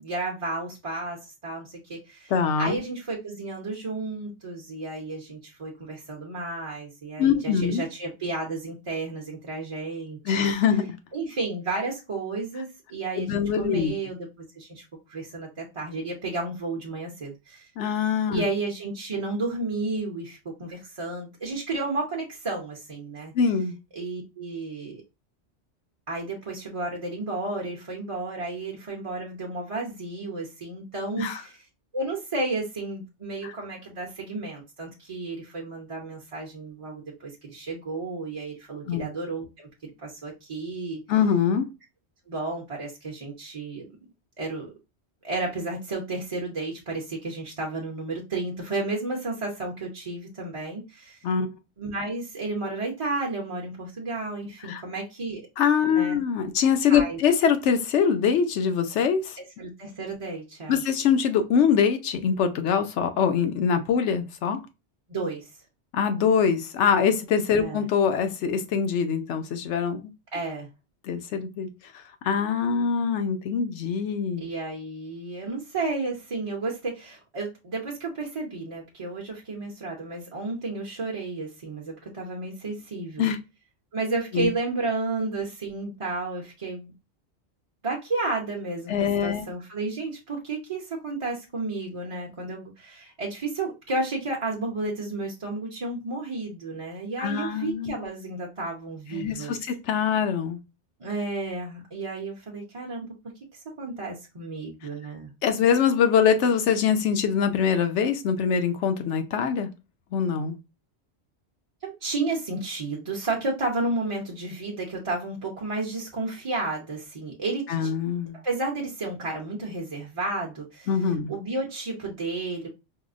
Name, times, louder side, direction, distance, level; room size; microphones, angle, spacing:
voice 1, 0.0-10.5 11.1-17.7 18.3-23.3 23.9-25.0 26.1-31.5 31.9-41.0 42.3-43.9 44.4-44.7 45.2-51.2 51.8-55.4 55.9-56.2 56.9-57.2 59.6-60.8 65.1-65.5 67.5-67.9 70.3-70.7 74.4-83.3 83.9-86.9 87.8-99.5 101.0-103.1 103.5-105.3 111.8-117.9 118.3-120.9 121.3-122.7, right 3 dB, 35° right, 0.6 m, -32 dB
voice 2, 2.3-2.8 7.2-7.8 10.2-11.0 13.2-13.9 17.8-18.5 23.3-23.7 31.2-31.4 33.4-33.5 38.9-39.0 41.1-41.7 51.2-51.5 54.7-54.8 55.6-59.4 60.7-64.6 65.9-70.0 71.0-71.7 71.9-74.5 83.2-83.4 84.3-84.5 88.9-89.5 97.2-98.1 99.1-100.6 105.4-109.7 110.1-110.6 117.7-118.4 120.9-121.3, left 7 dB, 85° left, 1.0 m, -23 dB
4.7 x 2.1 x 2.5 m
omnidirectional pair, 1.2 m